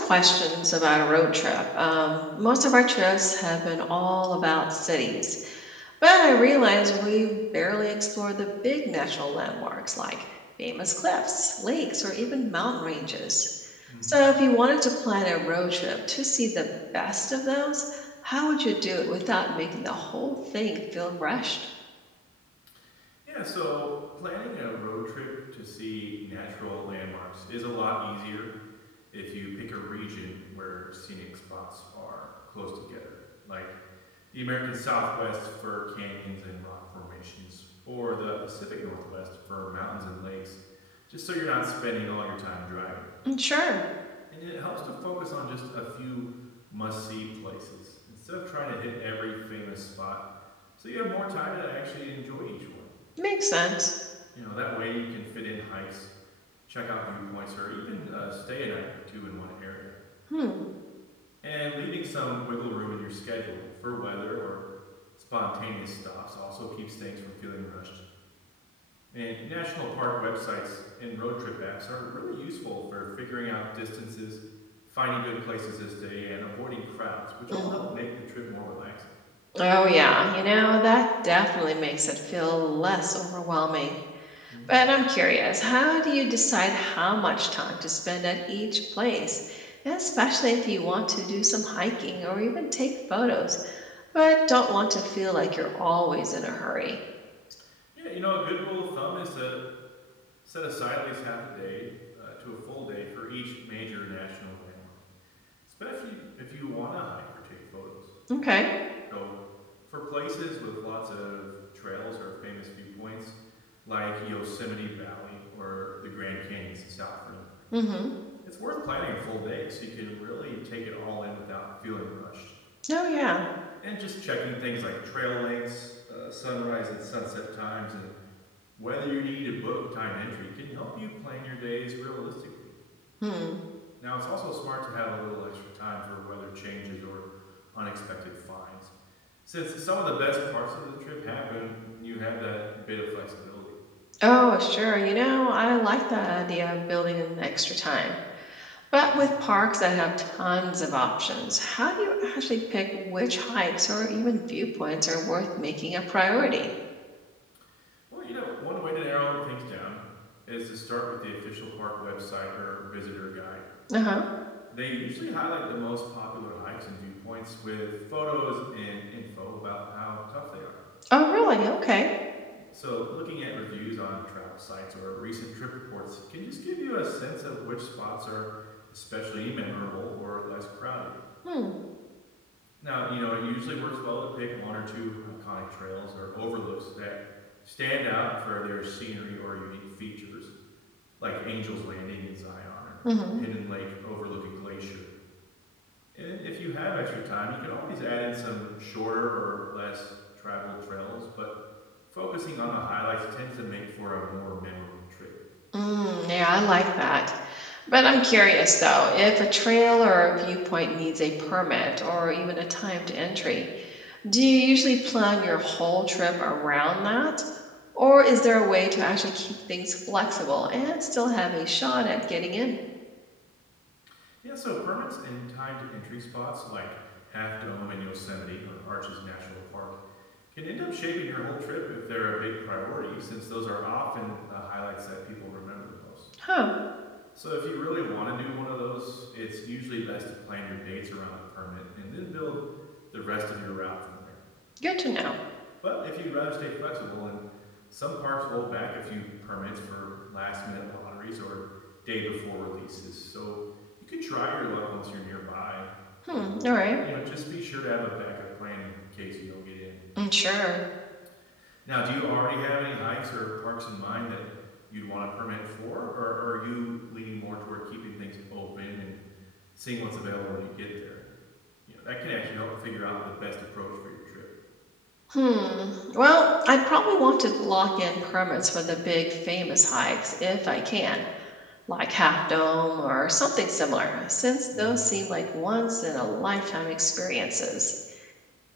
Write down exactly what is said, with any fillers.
Questions about a road trip. Um, most of our trips have been all about cities, but I realized we barely explored the big natural landmarks like famous cliffs, lakes, or even mountain ranges. So, if you wanted to plan a road trip to see the best of those, how would you do it without making the whole thing feel rushed? Yeah, so planning a road trip to see natural landmarks is a lot easier if you pick a region where scenic spots are close together, like the American Southwest for canyons and rock formations, or the Pacific Northwest for mountains and lakes, just so you're not spending all your time driving. Mm, sure. And it helps to focus on just a few must see places instead of trying to hit every famous spot so you have more time to actually enjoy each one. Makes sense. You know, that way you can fit in hikes, check out viewpoints, or even uh, stay a night or two in one area. Hmm. And leaving some wiggle room in your schedule for weather or spontaneous stops also keeps things from feeling rushed. And national park websites and road trip apps are really useful for figuring out distances, finding good places to stay, and avoiding crowds, which all help make the trip more relaxing. Oh, yeah, you know, that definitely makes it feel less overwhelming. But I'm curious, how do you decide how much time to spend at each place? Especially if you want to do some hiking or even take photos, but don't want to feel like you're always in a hurry. Yeah, you know, a good rule of thumb is to set aside at least half a day uh, to a full day for each major national landmark, especially if you want to hike or take photos. Okay. So, for places with lots of trails or famous viewpoints, like Yosemite Valley or the Grand Canyons in South Florida, Mm-hmm. it's worth planning a full day so you can really take it all in without feeling rushed. Oh, yeah. And just checking things like trail lengths, uh, sunrise and sunset times, and whether you need a book time entry can help you plan your days realistically. Hmm. Now, it's also smart to have a little extra time for weather changes or unexpected finds, since some of the best parts of the trip happen when you have that bit of flexibility. Oh, sure. You know, I like that idea of building in extra time. But with parks that have tons of options, how do you actually pick which hikes or even viewpoints are worth making a priority? Well, you know, one way to narrow things down is to start with the official park website or visitor guide. Uh-huh. They usually highlight the most popular hikes and viewpoints with photos and info about how tough they are. Oh, really? Okay. So, looking at reviews on travel sites or recent trip reports can just give you a sense of which spots are especially memorable or less crowded. Hmm. Now, you know, it usually works well to pick one or two iconic trails or overlooks that stand out for their scenery or unique features, like Angel's Landing in Zion or Mm-hmm. Hidden Lake overlooking Glacier. And if you have extra time, you can always add in some shorter or less traveled trails, but focusing on the highlights tends to make for a more memorable trip. Mm, yeah, I like that. But I'm curious though, if a trail or a viewpoint needs a permit or even a timed entry, do you usually plan your whole trip around that? Or is there a way to actually keep things flexible and still have a shot at getting in? Yeah, so permits and timed entry spots like Half Dome in Yosemite or Arches National Park can end up shaping your whole trip if they're a big priority, since those are often the highlights that people remember the most. Huh. So if you really want to do one of those, it's usually best to plan your dates around the permit and then build the rest of your route from there. Good to know. But if you'd rather stay flexible, and some parks hold back a few permits for last minute lotteries or day before releases, so you can try your luck once you're nearby. Hmm, all right. You know, just be sure to have a backup plan in case you don't get in. Mm, sure. Now, do you already have any hikes or parks in mind that you'd want a permit for, or are you leaning more toward keeping things open and seeing what's available when you get there? You know, that can actually help figure out the best approach for your trip. Hmm. Well, I'd probably want to lock in permits for the big famous hikes if I can, like Half Dome or something similar, since those seem like once in a lifetime experiences.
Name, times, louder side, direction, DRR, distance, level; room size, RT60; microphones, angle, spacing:
voice 1, 0.0-10.2 10.6-13.5 14.1-16.7 16.9-21.6 43.3-43.8 53.2-53.9 60.3-60.6 77.5-77.7 79.5-97.0 108.3-108.7 117.7-118.1 122.9-123.5 133.2-133.6 144.2-156.7 163.9-164.3 171.1-172.1 181.4-181.7 193.0-193.4 205.7-217.3 217.9-222.8 236.4-236.7 244.8-245.4 256.3-257.0 260.2-260.8 275.3-281.5 281.9-287.9, left 1 dB, ahead, 0 dB, 2.3 m, -24 dB
voice 2, 13.9-14.2 22.8-28.5 29.1-33.1 33.4-33.7 34.3-43.1 44.3-46.3 46.7-50.2 50.8-52.9 54.3-56.1 56.7-58.9 59.1-59.9 61.4-64.6 65.3-67.9 69.1-74.4 74.9-78.9 84.5-84.8 97.9-99.6 100.5-104.9 105.8-108.0 109.1-109.3 109.9-111.5 111.7-113.3 113.9-117.4 118.4-122.5 123.8-128.1 128.8-132.7 134.0-137.2 137.5-138.8 139.5-143.7 149.1-149.3 158.1-160.0 160.5-163.6 164.7-170.8 172.5-178.5 178.9-181.1 182.8-187.2 187.6-190.5 191.2-193.0 193.4-195.1 196.1-201.5 202.1-205.3 224.2-229.9 230.6-236.3 237.4-242.6 243.1-244.4 245.8-247.4 247.9-251.6 252.1-253.6 254.1-255.9 256.3-256.6 256.9-260.0 261.6-264.5 264.9-269.2 269.8-271.3 271.9-274.5 284.7-285.0, left 2 dB, 50° left, -5 dB, 6.6 m, -35 dB
23.5 x 11.5 x 5.2 m, 1.5 s
head